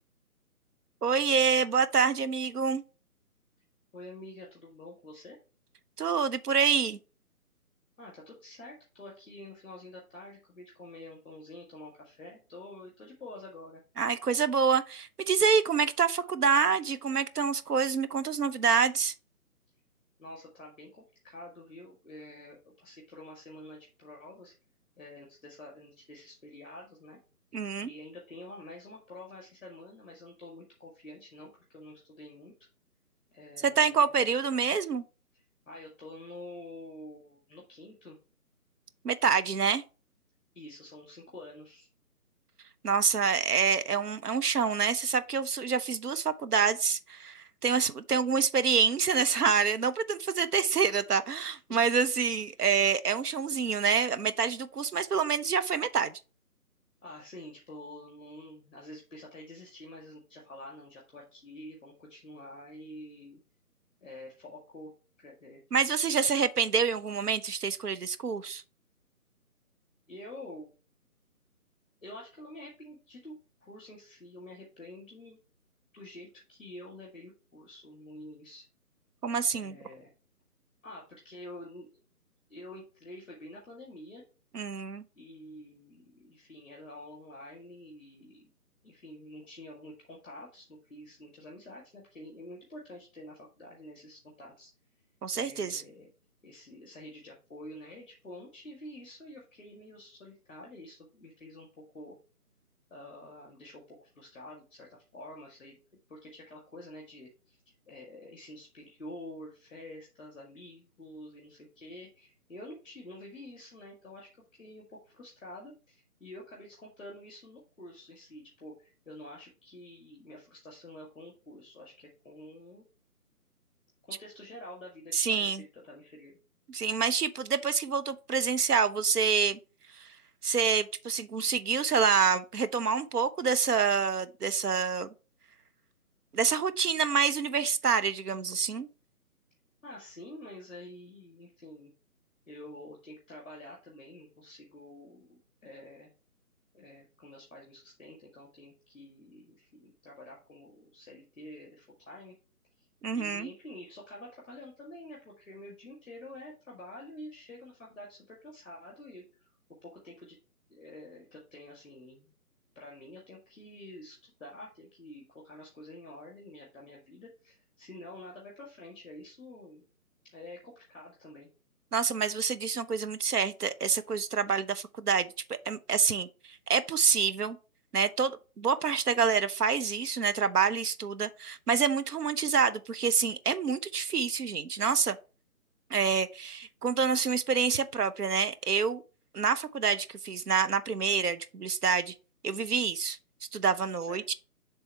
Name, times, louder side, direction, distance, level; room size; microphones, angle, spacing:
voice 1, 1.0-2.8 6.0-7.0 14.0-19.1 27.5-27.9 33.6-35.0 39.0-39.8 42.8-56.1 65.7-68.6 79.2-79.7 84.5-85.0 95.2-95.8 125.1-125.6 126.7-129.6 129.9-130.1 130.4-135.1 136.3-138.9 153.0-153.5 171.9-177.6 177.9-185.2 185.9-189.0 189.3-192.1 192.4-193.2 193.5-194.3, right 6 dB, 90° right, 0.7 m, -27 dB
voice 2, 3.9-5.4 8.0-13.8 20.2-24.5 25.0-27.2 27.8-32.5 33.3-34.0 35.7-38.2 40.5-41.9 57.0-63.4 64.0-64.9 65.2-65.6 66.2-66.5 70.1-70.7 72.0-73.3 73.6-75.4 75.9-78.6 79.5-80.1 80.8-81.9 82.5-84.2 85.2-88.5 88.8-94.7 95.3-96.1 96.4-101.7 101.9-102.1 102.9-105.8 106.1-107.6 107.9-122.8 124.0-125.6 125.8-126.3 139.8-141.9 142.5-146.1 146.7-152.3 152.8-152.9 153.1-159.5 159.8-160.4 160.7-162.3 162.7-169.8 170.3-171.5 194.0-194.2, left 1 dB, 5° left, 0.8 m, -48 dB
6.8 x 3.5 x 4.3 m
figure-of-eight pair, 155°, 45 cm